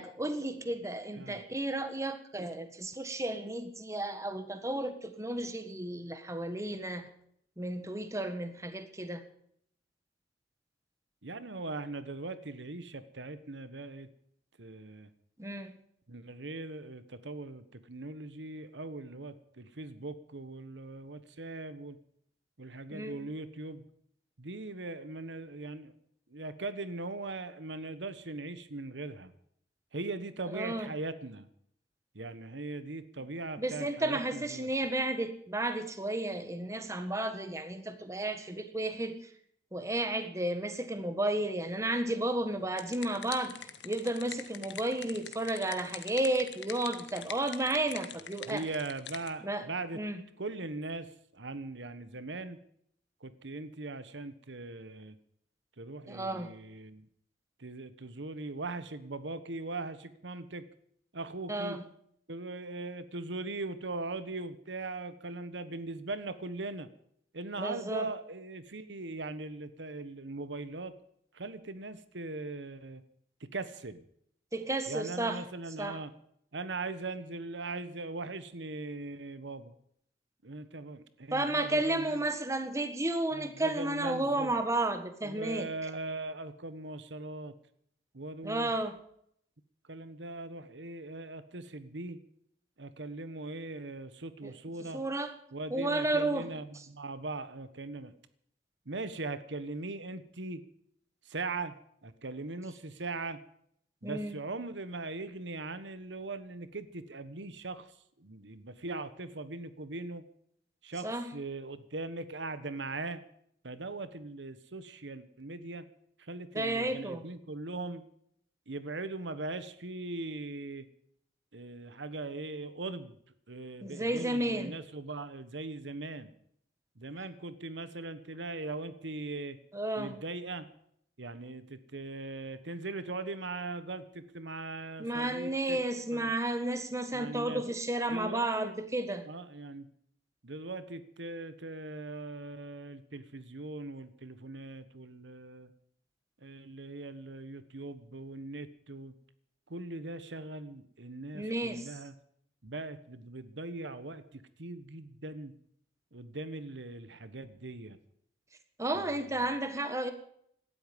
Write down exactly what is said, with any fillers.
قُل لي كده أنت إمم. إيه رأيك في السوشيال ميديا أو التطوّر التكنولوجي اللي حوالينا من تويتر من حاجات كده؟ يعني هو إحنا دلوقتي العيشة بتاعتنا بقت إمم. من غير التطوّر التكنولوجي أو اللي هو الفيسبوك والواتساب وال والحاجات دي إمم. واليوتيوب، دي ب ما ن يعني يكاد إن هو ما نقدرش نعيش من غيرها، هي دي طبيعة آه. حياتنا، يعني هي دي الطبيعة بس بتاعة أنت ما حياتنا حسّيتش إن دلوقتي. هي بَعدِت بَعدِت شوية الناس عن بعض، يعني أنت بتبقى قاعد في بيت واحد وقاعد ماسك الموبايل، يعني أنا عندي بابا بنبقى قاعدين مع بعض يفضل ماسك الموبايل يتفرّج على حاجات ويقعد طَب اقعد معانا، فبيبقى هي بع ما بعدت إمم. كل الناس عن يعني زمان كنتِ أنتِ عشان ت تروحي آه. ت تزوري وحشِك باباكِ، وحشِك مامتِك، أخوكِ، آه. آآ تزوريه وتقعدي وبتاع الكلام ده بالنسبة لنا كلنا، النهارده بالضبط. آآ في يعني الت الموبايلات خلّت الناس ت تكسّل، تكسّل يعني أنا صح، مثلًا صح. آه، أنا عايز أنزل عايز وحشني بابا، آآ طب فأمّا آآ بدل أكلّمه ما مثلًا فيديو ونتكلّم بدل أنا ما وهو مع أنزل بعض، فاهماك. وأركب مواصلات وأروح آه. الكلام ده أروح إيه آآ أتصل بيه أكلّمه إيه صوت أ وصورة صورة وأدينا ولا كإننا م رُحت. مع بعض كإننا م ماشي هتكلّميه أنتِ ساعة، هتكلّميه نُص ساعة، بس إمم. عمر ما هيغني عن اللي هو إنِّك أنتِ تقابليه شخص، يبقى في عاطفة بينِك وبينه، شخص صح. قدّامِك قاعدة معاه، فدوّة السوشيال ميديا خلّت البني ضيّعته. آدمين كلّهم يبعدوا، ما بقاش في آآ حاجة إيه قُرب آآ ب زي بين زمان. الناس وبع زي زمان، زمان كنتِ مثلًا تلاقي لو أنتِ آه. متضايقة يعني تت تنزلي تقعدي مع جارتِك، مع مع صديقتِك، الناس، مع مع ناس مثلًا مع تقعدوا في الناس، الشارع مع بعض دلوقتي كده. آه، يعني دلوقتي الت ت التلفزيون والتليفونات وال اللي هي اليوتيوب والنت و كل ده شغل الناس الناس. كلّها، بقت بت بتضيّع وقت كتير جدًا قدّام ال الحاجات ديّة، آه، أنت يعني عندك حق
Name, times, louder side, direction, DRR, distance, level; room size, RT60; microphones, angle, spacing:
voice 1, 0.0-7.0 7.6-9.2 15.4-15.7 22.9-23.2 30.5-30.9 33.6-39.2 39.7-43.5 43.8-48.6 49.4-49.6 49.9-50.2 56.1-56.5 61.5-61.8 67.6-68.1 74.5-75.4 75.8-76.0 81.3-85.7 88.4-89.0 94.4-94.5 94.8-95.3 95.7-96.5 104.0-104.4 111.0-111.3 116.5-117.2 123.8-124.7 129.7-130.1 135.0-139.2 151.3-152.0 158.8-160.1, right 1 dB, 15° right, 9 dB, 1.6 m, -32 dB
voice 2, 11.2-14.1 14.6-15.1 16.1-22.0 22.6-23.8 24.4-25.9 26.3-29.3 29.9-31.5 32.1-34.7 48.4-50.0 50.4-52.6 53.2-55.2 55.8-57.1 57.6-60.6 61.1-61.8 62.3-66.9 67.3-70.9 71.3-73.0 73.4-74.0 74.9-76.1 76.5-79.7 80.4-82.2 83.3-84.5 85.2-87.5 88.1-88.7 89.9-92.2 92.8-95.0 95.5-98.1 98.9-100.6 101.2-101.8 102.0-103.4 104.0-110.2 110.8-113.2 113.6-115.8 116.2-118.0 118.7-120.9 121.5-123.1 123.5-126.3 127.0-129.6 130.0-130.6 131.2-135.8 136.1-136.3 137.1-137.6 138.1-138.7 139.3-139.9 140.4-145.7 146.4-149.1 149.7-152.1 152.6-155.5 156.1-158.0 158.9-159.5, right 2 dB, 85° right, 13 dB, 1.3 m, -40 dB
sound 1, 42.5-49.3, left 8 dB, 80° left, 1.6 m, -45 dB
18.0 x 13.0 x 5.3 m, 0.68 s
head